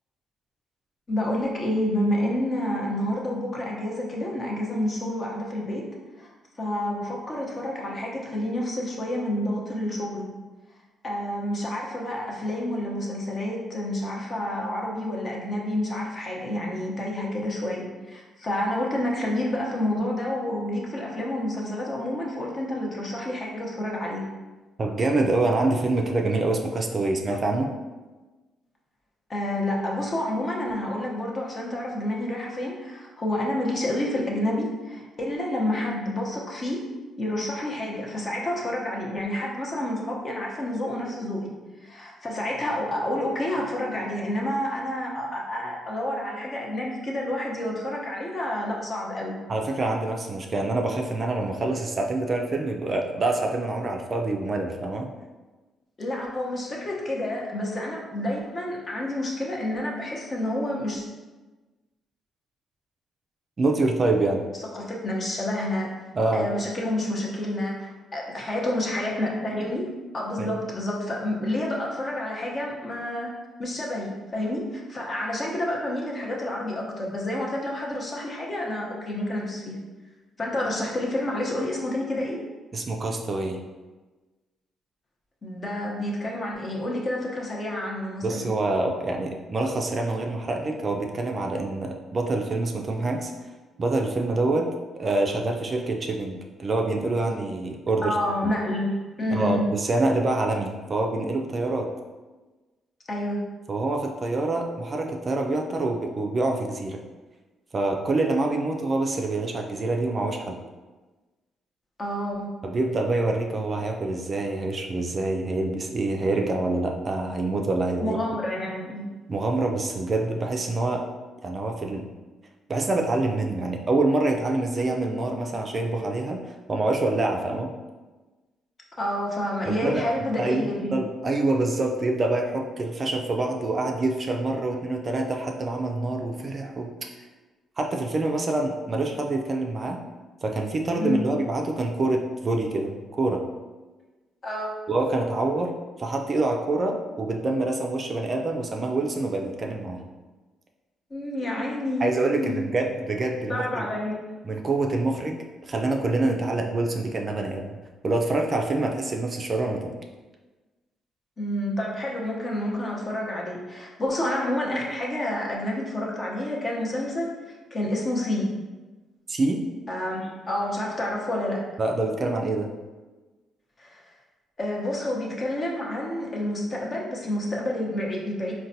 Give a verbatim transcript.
بقولك ايه، بما ان النهارده وبكره اجازه كده، انا اجازه من الشغل وقاعده في البيت. فبفكر اتفرج على حاجه تخليني افصل شويه من ضغط الشغل. آه، مش عارفه بقى افلام ولا مسلسلات، مش عارفه عربي ولا اجنبي، مش عارفه حاجه يعني تايهه كده شويه. فانا قلت انك خبير بقى في الموضوع ده و- وليك في الافلام والمسلسلات عموما، فقلت انت اللي ترشح لي حاجه اتفرج عليها. طب جامد قوي، انا عندي فيلم كده جميل قوي اسمه كاستاوي، سمعت عنه؟ آه لا، بص، هو عموما انا هقول لك برضو عشان تعرف دماغي رايحه فين. هو انا ماليش قوي في الاجنبي، الا لما حد بثق فيه يرشح لي حاجه فساعتها اتفرج عليه، يعني حد مثلا من صحابي انا عارفه ان ذوقه نفس ذوقي، فساعتها أ- اقول اوكي هتفرج عليها. انما انا أ- أ- ادور على حاجه اجنبي كده لوحدي واتفرج عليها، لا صعب قوي. على فكره عندي نفس المشكله، ان انا بخاف ان انا لما اخلص الساعتين بتوع الفيلم يبقى ضاع ساعتين من عمري على الفاضي وملل، فاهمه؟ لا هو مش فكره كده، بس انا دايما عندي مشكله ان انا بحس ان هو مش نوت يور تايب يعني. ثقافتنا، مش شبهنا. آه، اه. مشاكلهم مش مشاكلنا. آه، حياتهم مش حياتنا، فاهمني؟ اه بالظبط بالظبط، فليه بقى اتفرج على حاجه ما مش شبهي، فاهمني؟ فعلشان كده بقى بميل للحاجات العربي اكتر، بس زي ما قلت لك لو حد رشح لي حاجه انا اوكي ممكن ادوس فيها. فانت رشحت لي فيلم، معلش قولي اسمه تاني كده، ايه؟ اسمه كاستاوي. ده بيتكلم عن ايه؟ قولي كده فكره سريعه عنه بص، مثلا. هو يعني ملخص سريع من غير ما احرق لك. هو بيتكلم على ان بطل الفيلم اسمه توم هانكس. بطل الفيلم دوت آه شغال في شركه شيبنج، اللي هو بينقله يعني اوردرز. اه نقل. اه، امم. بس هي نقل بقى عالمي، فهو بينقله بطيارات. ايوه. فهو في الطياره محرك الطياره بيعطل وبي- وبيقع في جزيره. فكل اللي معاه بيموت، وهو بس اللي بيعيش على الجزيرة دي ومعهوش حد. اه. فبيبدأ بقى يوريك هو هياكل ازاي، هيشرب ازاي، هيلبس ايه، هيرجع ولا لأ، هيموت ولا هيعيش. مغامره يعني. مغامرة، بس بجد بحس ان هو يعني هو في ال... بحس ان انا بتعلم منه. يعني اول مرة يتعلم ازاي يعمل نار مثلا عشان يطبخ عليها، هو معهوش ولاعة، فاهمة؟ اه فاهمه، يا فبدأ الحياه البدائيه دي. هيفضل، ايوه بالظبط، يبدأ بقى يحك الخشب في بعض، وقعد يفشل مرة واثنين وثلاثة لحد ما عمل نار وفرح و... حتى في الفيلم مثلا ملوش حد يتكلم معاه. فكان في طرد من اللي هو بيبعته، كان كورة فولي كده، كورة. اه. وهو كان اتعور، فحط ايده على الكورة وبالدم رسم وش بني آدم وسماه ويلسون وبقى بيتكلم معاه. مم، يا عيني. عايز اقول لك ان بجد بجد صعب المخرج، عليا. من قوة المخرج خلانا كلنا نتعلق بويلسون دي كأنها بني آدم. ولو اتفرجت على الفيلم هتحس بنفس الشعور اللي انا متوقع. مم، طيب حلو، ممكن ممكن اتفرج عليه. بصوا انا عموما اخر حاجه اجنبي اتفرجت عليها كان مسلسل، كان اسمه سي. سي؟ اه مش آه، مش عارفه تعرفه ولا لا. لا، ده بيتكلم عن ايه ده؟ آه، بص هو بيتكلم عن المستقبل، بس المستقبل البعيد البعيد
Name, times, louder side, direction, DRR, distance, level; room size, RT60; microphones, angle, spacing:
voice 1, 1.1-5.8 6.2-6.3 6.6-10.3 11.0-24.2 29.3-36.9 37.2-41.5 41.8-49.4 56.0-61.0 64.7-65.9 66.3-69.9 70.1-73.3 73.6-79.7 80.4-82.4 85.4-88.4 98.0-99.6 103.1-103.4 112.0-112.5 118.0-119.1 129.0-131.0 141.0-141.3 144.4-144.7 151.1-152.6 153.5-154.2 161.4-168.6 169.9-171.6 173.8-174.0 174.6-178.5, left 1 dB, 35° left, -2 dB, 0.7 m, -29 dB
voice 2, 24.8-27.7 49.5-55.1 63.6-64.4 66.1-66.5 70.4-70.5 82.7-83.6 88.2-93.3 93.8-94.7 95.0-98.2 98.4-98.5 99.3-101.9 103.7-107.0 107.7-110.6 112.6-118.2 119.3-121.0 121.4-122.0 122.7-127.7 129.7-130.0 130.4-136.9 137.8-140.0 140.4-143.4 144.9-150.0 152.0-153.9 154.4-157.8 158.0-159.9 169.3-169.6 171.8-172.7, right 2 dB, 40° right, 2 dB, 0.3 m, -26 dB
3.8 x 2.2 x 2.7 m, 1.2 s
cardioid pair, 90°, 0 cm